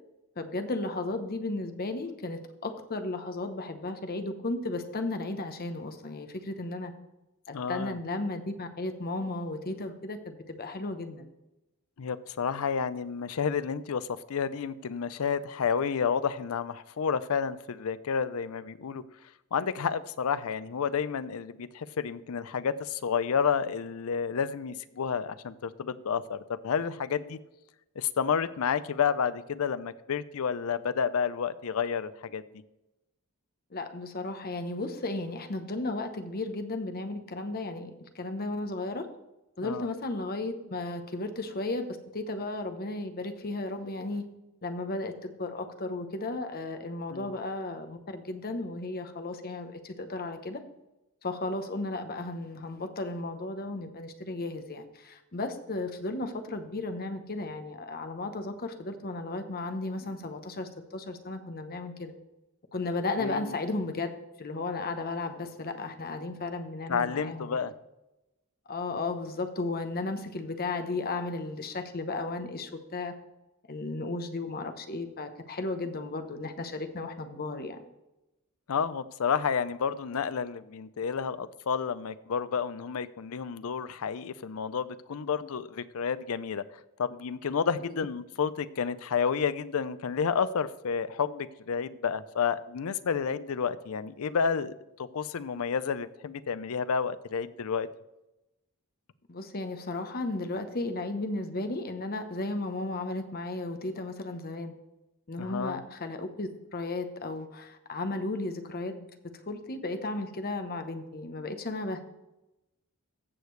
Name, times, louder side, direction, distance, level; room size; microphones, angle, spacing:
voice 1, 0.4-6.9 7.5-11.3 33.7-39.1 39.6-41.9 42.1-44.3 44.6-50.6 51.2-62.1 62.7-64.1 64.4-67.6 68.7-73.1 73.7-77.8 99.3-104.7 105.3-109.1 109.5-112.1, left 2 dB, 45° left, 0.9 m, -34 dB
voice 2, 7.5-8.0 12.0-19.0 19.5-27.4 28.0-32.4 39.6-39.9 47.1-47.3 63.2-63.5 66.9-67.7 78.7-86.6 87.0-97.9 105.4-105.8, left 6 dB, 70° left, 0.5 m, -30 dB
15.0 x 6.5 x 3.2 m
head